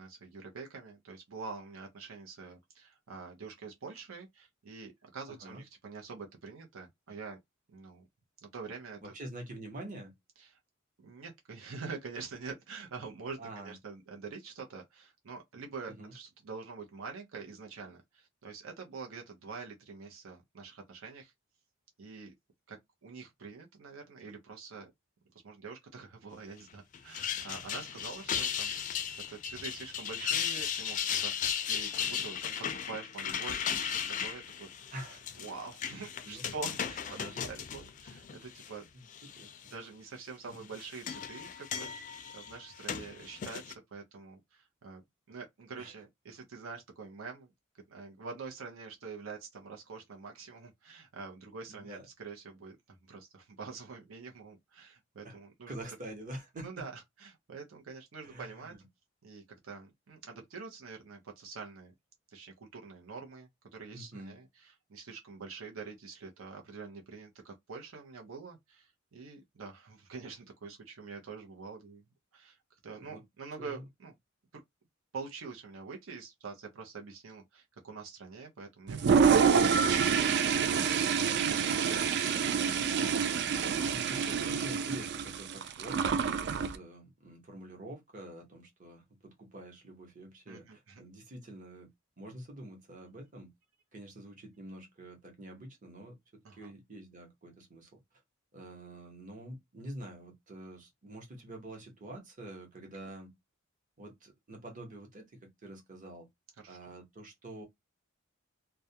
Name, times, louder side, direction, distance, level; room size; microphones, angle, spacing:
voice 1, 0.0-7.4 7.7-8.0 8.4-9.1 10.4-10.6 11.0-21.3 22.0-22.3 22.7-24.9 25.4-29.0 29.3-32.5 32.9-34.9 35.4-38.9 39.7-45.0 45.3-47.5 47.9-55.7 56.6-58.8 59.2-61.9 62.3-72.0 72.3-72.6 72.8-74.1 75.1-81.6 81.9-82.6 90.5-91.0 96.4-96.7 106.6-106.9, right 4 dB, 85° right, 0.7 m, -46 dB
voice 2, 5.3-5.6 9.0-10.1 13.4-13.8 15.9-16.1 34.9-35.2 35.9-36.5 37.1-37.5 38.9-39.0 39.3-39.5 40.4-40.7 45.8-45.9 51.7-52.1 55.2-55.4 55.7-56.9 58.2-58.8 63.9-64.4 73.0-73.2 73.6-73.8 79.5-79.8 83.9-91.9 92.2-93.5 93.9-96.2 96.5-98.0 98.5-103.3 104.0-106.3 106.7-107.6, right 1 dB, 40° right, 0.9 m, -47 dB
sound 1, 26.9-38.7 39.1-39.7 40.5-43.7, left 8 dB, 40° left, 0.3 m, -36 dB
Toilet flush, 78.9-86.8, right 6 dB, 55° right, 0.3 m, -27 dB
2.3 x 2.1 x 2.7 m
head